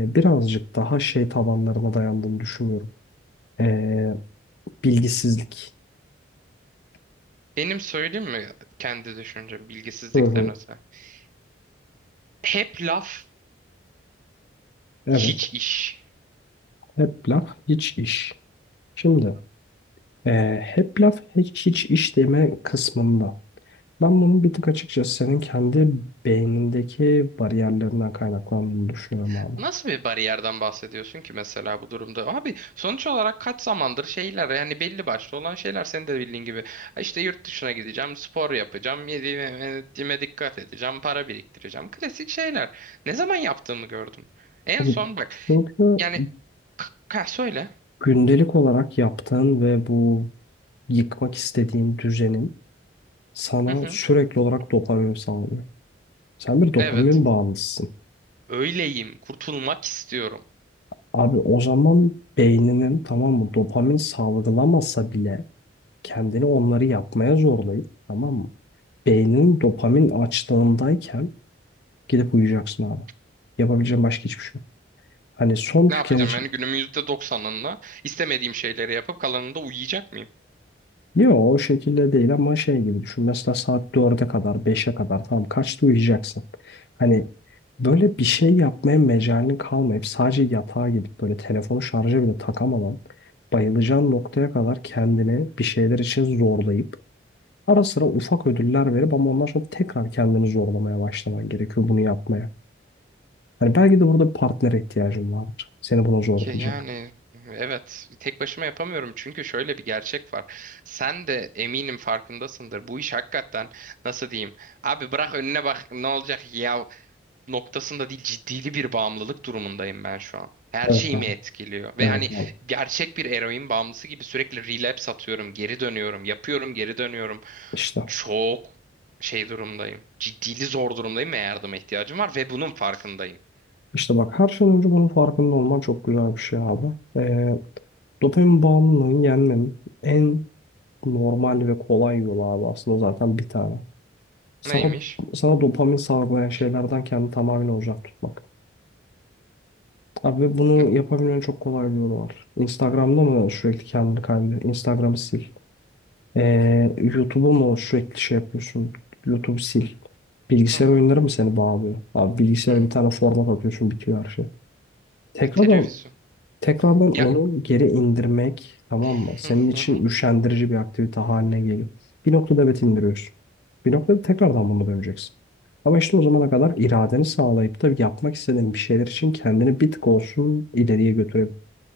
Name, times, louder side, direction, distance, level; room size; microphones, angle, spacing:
voice 1, 0.0-2.9 3.6-4.2 4.8-5.7 10.1-10.5 15.1-15.3 17.0-18.3 19.0-19.3 20.2-23.3 24.0-29.6 44.8-45.0 45.5-46.3 48.0-50.3 50.9-52.5 53.4-55.6 56.4-57.9 61.1-65.4 66.0-67.8 68.1-68.5 69.1-71.3 72.1-73.0 73.6-74.5 75.4-76.4 81.1-86.3 86.7-87.2 87.8-93.0 93.5-96.9 97.7-102.5 103.6-105.5 105.8-106.7 120.9-121.3 122.0-122.5 127.7-128.1 133.9-137.6 138.2-139.7 140.0-140.4 141.0-143.8 144.6-145.0 145.3-148.0 148.2-148.3 150.2-155.5 156.3-158.9 159.2-159.9 160.5-164.5 165.3-165.9 166.6-168.5 168.9-171.9 172.2-173.3 173.8-175.3 175.8-181.5, left 2 dB, 60° left, 0.7 m, -20 dB
voice 2, 7.6-8.5 8.8-10.6 10.9-11.2 12.4-13.2 15.1-16.0 29.3-44.1 44.7-45.5 46.0-46.2 46.8-47.7 53.7-54.0 56.8-57.0 58.5-60.4 75.9-80.3 106.4-117.0 117.5-128.6 129.2-133.4 144.6-145.2 150.8-150.9 160.7-160.8 162.7-162.8 165.7-166.0 167.1-167.3 169.0-170.0, right 5 dB, 45° right, 0.7 m, -29 dB
10.0 x 7.0 x 6.1 m
head